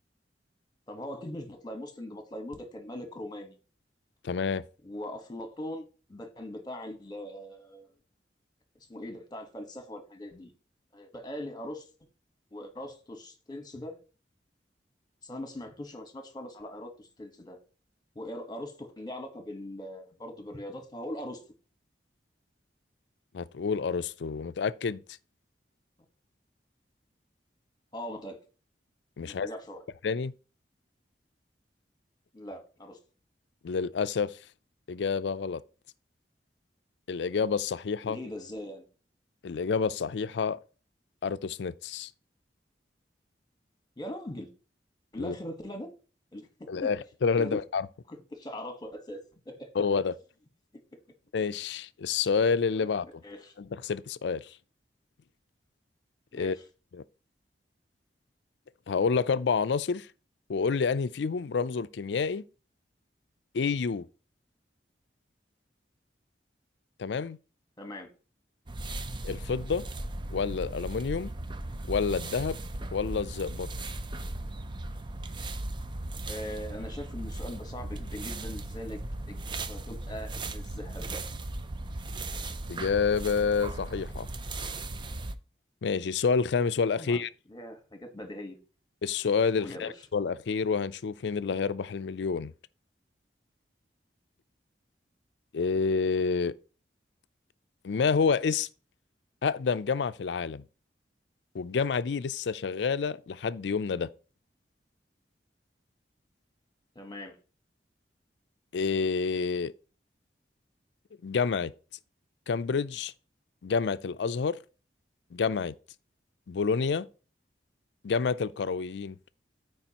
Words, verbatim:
طب هو اكيد مش بطليموس، لان بطليموس ده كان ملك روماني. تمام. وافلاطون ده كان بتاع ال- اسمه ايه ده، بتاع الفلسفه والحاجات دي. هيبقى لي ارسطو وارسطوستينس ده. بس انا ما سمعتوش ما سمعتش خالص على ارسطوستينس ده. وارسطو كان ليه علاقه بال برضه بالرياضات، فهقول ارسطو. هتقول ارسطو؟ متأكد؟ اه متاكد. مش عايز نراجع شويه. أفكر تاني؟ لا ارسطو. للأسف إجابة غلط. الإجابة الصحيحة، ليه ده ازاي يعني؟ الإجابة الصحيحة أرتوسنيتس. يا راجل، في في الاخر طلع ده. الآخر طلع اللي أنت مش عارفه. كنتش اعرفه اساسا. هو ده. ماشي، السؤال اللي بعده. ماشي. أنت خسرت سؤال. إيه، ماشي. هقول لك أربع عناصر وقول لي أنهي فيهم رمزه الكيميائي إيه يو. تمام. تمام. الفضة ولا الألمنيوم ولا الذهب ولا الزئبق؟ آه انا شايف ان السؤال ده صعب جدا جدا، لذلك الاجابه هتبقى الذهب. إجابة صحيحة. ماشي، السؤال الخامس طبعا والأخير. هي حاجات بديهيه. السؤال قول يا باشا. الخامس والأخير وهنشوف مين اللي هيربح المليون. إيه، ما هو اسم أقدم جامعة في العالم، والجامعة دي لسه شغالة لحد يومنا ده؟ تمام. إيه، جامعة كامبريدج، جامعة الأزهر، جامعة بولونيا، جامعة القرويين؟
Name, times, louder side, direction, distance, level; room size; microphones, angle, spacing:
voice 1, 0.9-3.5 4.8-5.8 6.1-7.9 8.9-10.5 10.9-11.8 12.5-14.0 15.2-17.6 18.1-21.4 27.9-28.4 29.2-29.8 32.3-33.0 38.0-38.8 44.0-44.5 45.1-45.9 46.3-46.9 47.3-47.6 48.1-49.2 49.5-49.7 50.7-51.0 52.8-53.5 56.3-56.6 67.8-68.1 76.3-79.0 79.3-81.2 87.0-87.2 87.5-88.6 89.6-89.9 106.9-107.3, left 1 dB, 25° left, 1.3 m, -41 dB
voice 2, 4.2-4.6 23.3-25.0 29.2-29.5 30.0-30.3 33.6-34.3 34.9-35.6 37.1-38.2 39.4-40.6 41.2-42.1 45.2-45.3 46.7-47.9 49.8-50.1 51.3-53.1 53.6-54.5 56.3-56.6 56.9-57.0 58.9-60.1 60.5-62.4 63.5-64.0 67.0-67.4 69.2-69.8 70.3-71.3 71.9-72.6 72.9-73.7 82.7-84.3 85.8-87.3 89.0-92.5 95.5-96.5 97.8-98.7 99.4-100.7 101.5-104.1 108.7-109.7 111.2-111.7 112.5-113.1 113.6-114.6 115.3-115.7 116.5-117.1 118.0-119.2, left 5 dB, 75° left, 0.4 m, -28 dB
sound 1, 68.7-85.3, right 2 dB, 25° right, 0.5 m, -37 dB
13.5 x 4.8 x 2.9 m
head